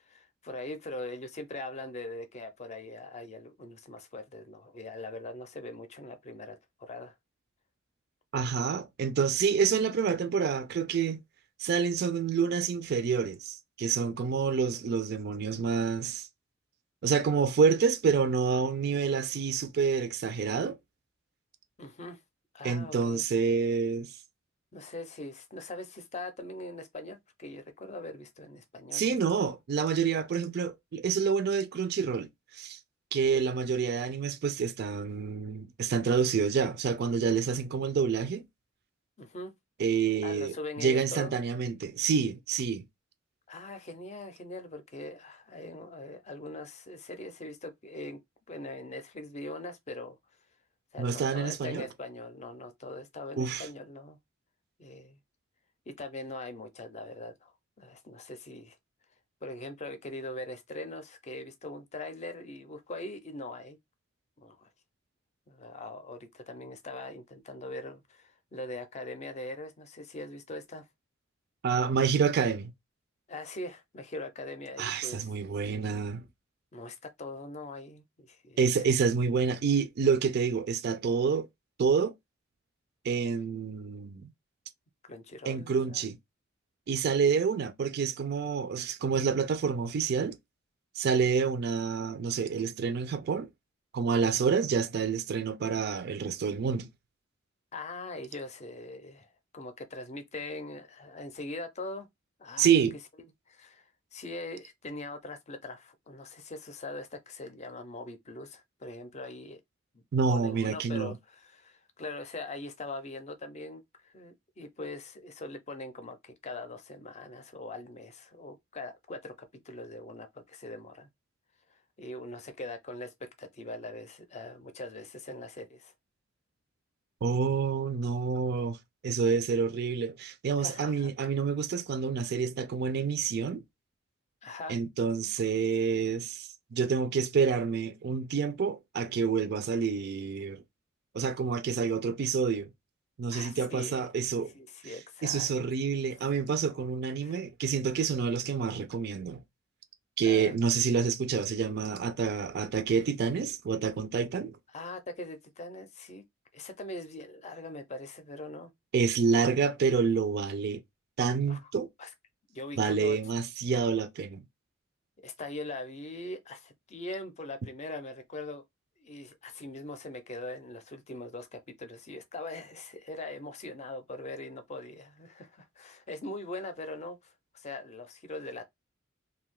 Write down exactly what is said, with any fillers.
por ahí, pero ellos siempre hablan de, de que por ahí hay algunos más fuertes, ¿no? Y a la verdad no se ve mucho en la primera temporada. Ajá, entonces sí, eso en la primera temporada creo que salen son lunas inferiores, que son como los, los demonios más, o sea, como fuertes, pero no a un nivel así súper exagerado. Ujú. Ah, ok. Entonces, No sé si, es- no sabes si está también en español, porque yo recuerdo haber visto en español. sí, no, la mayoría, por ejemplo, eso es lo bueno del Crunchyroll, que la mayoría de animes pues están, están traducidos ya, o sea, cuando ya les hacen como el doblaje, Ujú. Ah, lo eh, suben llega ellos todo. instantáneamente, sí, sí, Ah, genial, genial, porque hay eh, algunas eh, series he visto que en, bueno, en Netflix vi unas, pero o sea, ¿no no estaban en todo está en español? español, no, no todo estaba en Uf. español, no. Eh, y también no hay muchas, la verdad, no. Es- No sé si, por ejemplo, he querido ver estrenos que he visto un tráiler y busco ahí y no hay. No hay. A- Ahorita también estaba intentando ver lo de Academia de Héroes, no sé si has visto esta. Ah, My Hero Academy. Ah, sí, Me Hero Academia y Ah, esa es muy pues buena. no está todo, no hay. Y sí, Esa, esa es muy buena. Y lo que te digo, está todo, todo en, en Crunchyroll, ¿verdad? Crunchy. Y sale de una, porque es como, es como es la plataforma oficial, sale de una, no sé, el estreno en Japón, como a las horas ya está el estreno para el resto del mundo. Ah, ellos eh, como que transmiten ah, enseguida todo. Ah, porque Sí, sí, sí eh, tenía otras plataformas. No sé si has usado esta que se llama Movi Plus, por ejemplo, ahí no, ponen mira uno, que pero no. claro, o sea, ahí estaba viendo también eh, y pues eso le ponen como que cada dos semanas o al mes o cada cuatro capítulos de una porque se demoran. Y uno se queda con la expectativa a la vez, ah, muchas veces en las series. Oh, no, eso debe ser horrible. Digamos, a mí, a mí no me gusta es cuando una serie está como en emisión. Ajá. Entonces, yo tengo que esperarme un tiempo a que vuelva a salir, o sea, como a que salga otro episodio. No sé Ah, si te ha sí, pasado eso. sí, sí, Eso es exacto. horrible. A mí me pasó con un anime que siento que es uno de los que más recomiendo, A que ver. no sé si lo has escuchado, se llama Ata- Ataque de Titanes o Attack on Titan. Ah, Ataque de Titanes, sí. Esa también es bien larga, me parece, pero no. Es larga, pero lo vale Ah, tanto, pues, yo vi que vale no. demasiado la pena. Esta yo la vi hace tiempo, la primera, me recuerdo. Y así mismo se me quedó en los últimos dos capítulos. Y yo estaba, es- era emocionado por ver y no podía. Es muy buena, pero no. O sea, los giros de la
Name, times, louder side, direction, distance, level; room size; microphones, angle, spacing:
voice 1, 0.0-7.1 21.8-22.2 22.5-23.2 24.7-29.2 39.2-39.5 40.2-41.4 43.5-48.2 48.5-50.2 50.9-54.2 54.8-55.2 55.9-58.8 59.4-63.8 64.4-64.7 65.5-70.9 73.3-75.8 76.7-79.0 85.0-86.1 97.7-102.1 102.4-102.7 103.5-103.8 104.1-109.6 109.9-119.3 119.6-121.1 121.7-125.9 130.6-131.1 134.4-134.8 143.3-144.1 144.5-145.6 146.2-146.3 146.7-146.9 147.2-147.4 150.2-150.6 154.7-156.2 156.5-158.7 159.2-159.3 161.5-161.7 162.0-162.1 162.5-163.2 165.2-168.6 169.0-178.6, left 2 dB, 35° left, 0.5 m, -42 dB
voice 2, 8.3-11.2 11.6-16.3 17.0-20.8 22.6-24.1 28.9-32.3 32.5-32.8 33.1-38.5 39.8-42.8 51.0-51.9 53.4-53.7 71.6-72.7 74.8-76.2 78.6-81.5 81.8-82.1 83.0-84.3 85.5-86.2 86.9-90.4 91.0-93.5 93.9-96.9 102.6-102.9 110.1-111.2 127.2-128.8 129.0-133.6 134.7-140.6 141.1-142.7 143.2-144.5 145.2-149.4 150.2-154.6 158.9-160.8 161.2-161.9 162.8-164.4, right 6 dB, 55° right, 0.4 m, -28 dB
2.6 x 2.2 x 3.5 m
head